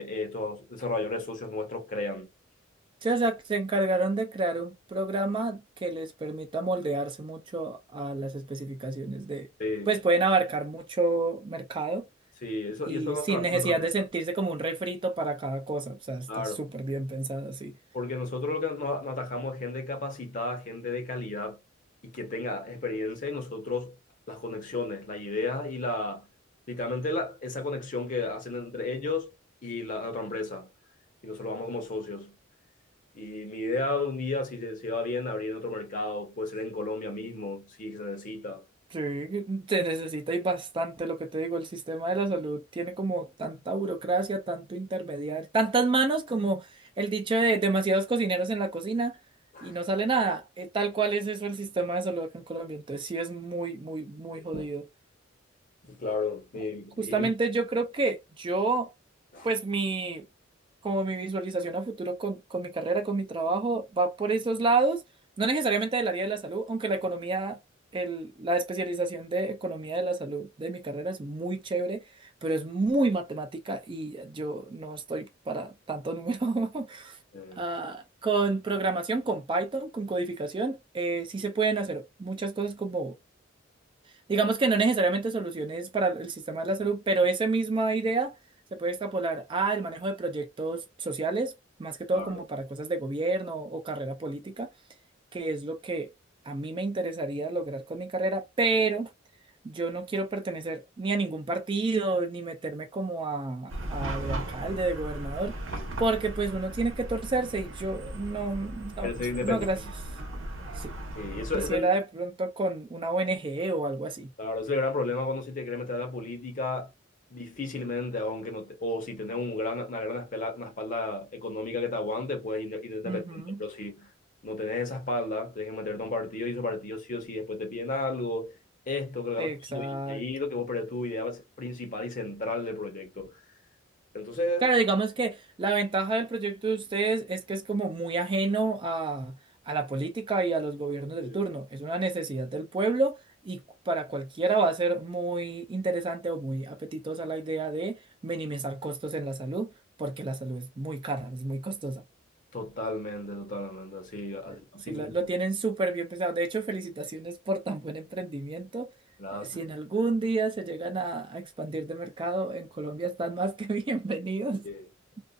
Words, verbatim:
estos desarrolladores socios nuestros crean. Sí, o sea, se encargaron de crear un programa que les permita moldearse mucho a las especificaciones de, Sí, pues pueden abarcar mucho mercado sí, eso, y eso y sin nosotros, necesidad nosotros- de sentirse como un refrito para cada cosa. O sea, está claro, súper bien pensado así. porque nosotros lo que nos, nos atajamos es gente capacitada, gente de calidad y que tenga experiencia y nosotros las conexiones, la idea y la, literalmente la, esa conexión que hacen entre ellos y la, la otra empresa. Y nosotros vamos como socios. Y mi idea de un día, si se, si va bien, abrir otro mercado, puede ser en Colombia mismo, si se necesita. Sí, se necesita y bastante lo que te digo, el sistema de la salud tiene como tanta burocracia, tanto intermediario, tantas manos como el dicho de demasiados cocineros en la cocina y no sale nada. Eh, tal cual es eso el sistema de salud acá en Colombia, entonces sí es muy, muy, muy jodido. Claro, y, y Justamente yo creo que yo, pues mi, como mi visualización a futuro con, con mi carrera, con mi trabajo, va por esos lados, no necesariamente del área de la salud, aunque la economía, el, la especialización de economía de la salud de mi carrera es muy chévere, pero es muy matemática y yo no estoy para tanto número. eh, Ah, con programación, con Python, con codificación, eh, sí se pueden hacer muchas cosas como digamos que no necesariamente soluciones para el sistema de la salud, pero esa misma idea se puede extrapolar al manejo de proyectos sociales, más que todo como claro, para cosas de gobierno o carrera política, que es lo que a mí me interesaría lograr con mi carrera, pero yo no quiero pertenecer ni a ningún partido, ni meterme como a, a de alcalde, de gobernador, porque pues uno tiene que torcerse y yo no, no, quiere ser no, independiente. gracias. Sí. Y eso, eso Quisiera de pronto con una O N G o algo así. claro, ese es el gran problema cuando si te quieres meter a la política, difícilmente, aunque no te- o si tienes un gran, una gran espalda, una espalda económica que te aguante, puedes ir, ir independiente, Ujú. pero si no tenés esa espalda, tienes que meterte a un partido y ese partido sí o sí después te piden algo, esto, que lo otro, y ahí Exacto. lo que vos perdés tu idea principal y central del proyecto. Entonces, Claro, digamos que la ventaja del proyecto de ustedes es que es como muy ajeno a, a la política y a los gobiernos del eh, turno. Es una necesidad del pueblo y para cualquiera va a ser muy interesante o muy apetitosa la idea de minimizar costos en la salud, porque la salud es muy cara, es muy costosa. totalmente, totalmente, así, así Sí, lo, lo mismo. tienen súper bien pensado. De hecho, felicitaciones por tan buen emprendimiento. Eh, Si Gracias. en algún día se llegan a, a expandir de mercado, en Colombia están más que bienvenidos.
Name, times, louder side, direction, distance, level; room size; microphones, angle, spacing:
voice 1, 0.0-2.3 9.6-9.9 12.4-13.9 16.3-16.7 17.9-21.6 22.0-24.0 24.3-26.3 26.7-29.3 29.6-30.7 31.2-32.3 33.1-38.6 49.5-49.8 54.4-54.7 55.9-57.3 59.3-59.5 77.3-77.6 92.1-92.4 105.7-105.9 109.0-109.6 111.1-111.9 114.4-116.9 117.3-124.1 124.4-128.5 128.9-133.3 134.1-134.7 141.2-141.4 152.5-155.3 159.2-159.7 164.6-164.8, left 2 dB, 40° left, 0.8 m, -33 dB
voice 2, 3.0-9.5 9.9-12.0 12.9-17.7 38.9-49.2 49.6-54.8 57.0-58.9 59.4-60.3 60.8-65.0 65.4-67.6 67.9-77.2 77.6-83.1 84.3-88.3 88.7-91.5 91.8-94.7 95.3-96.1 96.5-99.1 99.6-105.6 106.0-109.1 109.4-109.8 110.8-110.9 111.5-114.3 123.0-123.6 129.4-130.2 134.6-139.4 139.7-143.2 143.4-143.6 143.9-149.7 150.0-152.0 154.5-154.6 154.9-158.9 159.6-164.6, right 3 dB, 25° right, 0.3 m, -29 dB
Chatter / Car passing by / Traffic noise roadway noise, 103.7-111.8, right 1 dB, 85° right, 0.8 m, -37 dB
2.6 x 2.4 x 2.3 m
head